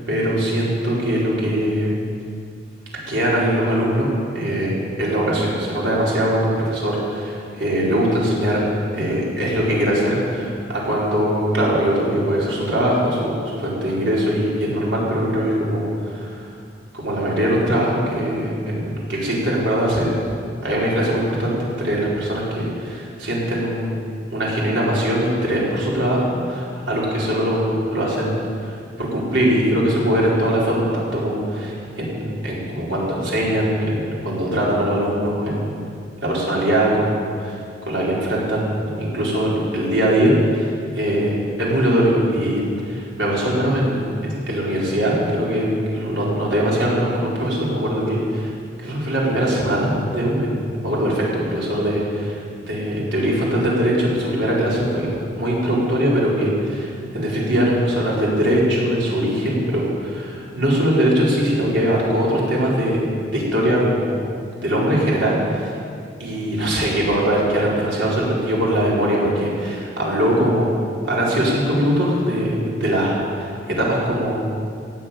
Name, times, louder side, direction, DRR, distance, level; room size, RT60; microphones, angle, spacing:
voice 1, 0.1-1.9 3.1-4.1 4.3-8.7 8.9-16.4 16.9-20.1 20.4-23.9 24.3-35.8 36.2-44.1 44.5-48.5 48.8-52.4 52.7-63.0 63.3-64.2 64.6-65.7 66.2-70.7 71.0-74.4, equal, 75° right, -5 dB, 4.6 m, -21 dB
16.5 x 8.1 x 9.2 m, 2.4 s
head